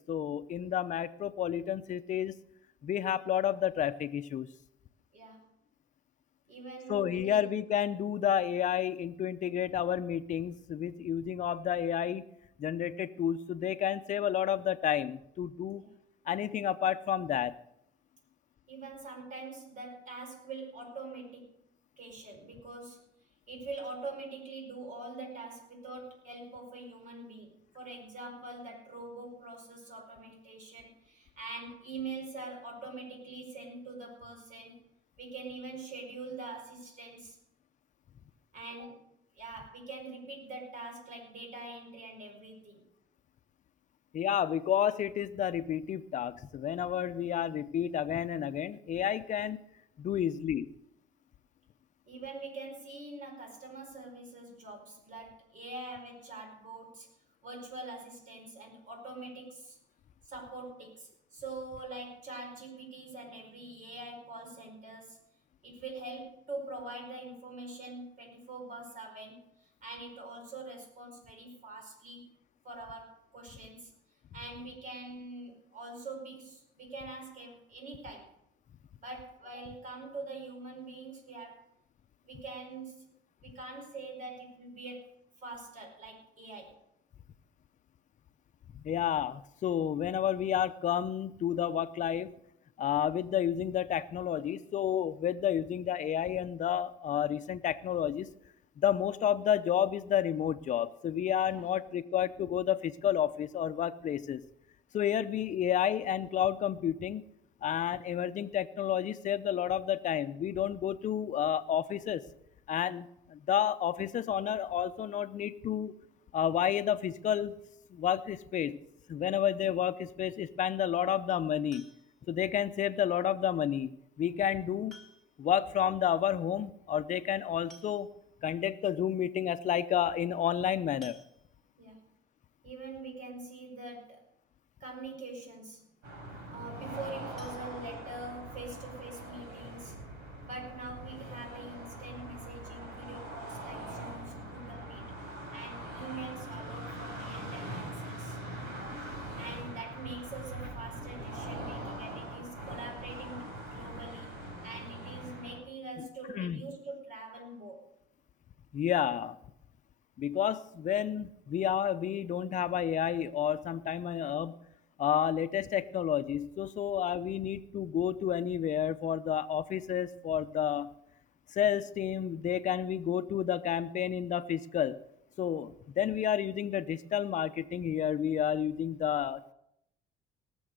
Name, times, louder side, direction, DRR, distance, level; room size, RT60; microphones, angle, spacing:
voice 1, 0.1-2.4 2.8-4.5 6.9-12.2 12.6-15.8 16.3-17.5 44.1-49.6 50.0-50.7 88.7-92.3 92.8-98.3 98.8-104.4 104.9-107.2 107.6-112.2 112.7-115.9 116.3-117.5 117.9-118.8 119.1-121.9 122.3-124.9 125.4-128.1 128.4-131.2 156.4-156.6 158.7-159.4 160.2-164.5 165.0-170.9 171.5-175.0 175.4-179.5, left 10 dB, 45° left, 12 dB, 0.7 m, -30 dB
voice 2, 6.5-7.4 15.8-15.9 18.7-21.5 22.0-23.1 23.5-34.8 35.2-37.4 38.5-39.0 39.4-42.8 52.1-57.1 57.4-59.8 60.2-65.2 65.6-72.3 72.6-73.9 74.3-78.3 79.0-81.6 82.2-83.0 83.4-85.1 85.4-86.8 101.5-101.7 131.8-132.0 132.6-134.2 134.8-135.8 136.5-140.0 140.4-148.4 148.8-148.9 149.4-154.3 154.6-157.9, right 3 dB, 50° right, 2 dB, 4.9 m, -44 dB
sound 1, 121.7-122.3 123.8-123.9 124.9-125.5 125.8-125.9 126.2-126.3 127.3-127.4 127.7-128.4 129.0-129.1 129.4-129.6 131.0-131.8 137.3-138.5 138.9-139.0 139.4-139.5 139.9-140.0, equal, ahead, 2.2 m, -57 dB
sound 2, 136.0-155.6, right 1 dB, 85° right, 4.3 m, -42 dB
18.5 x 7.1 x 6.6 m, 0.77 s
cardioid pair, 110°, 17 cm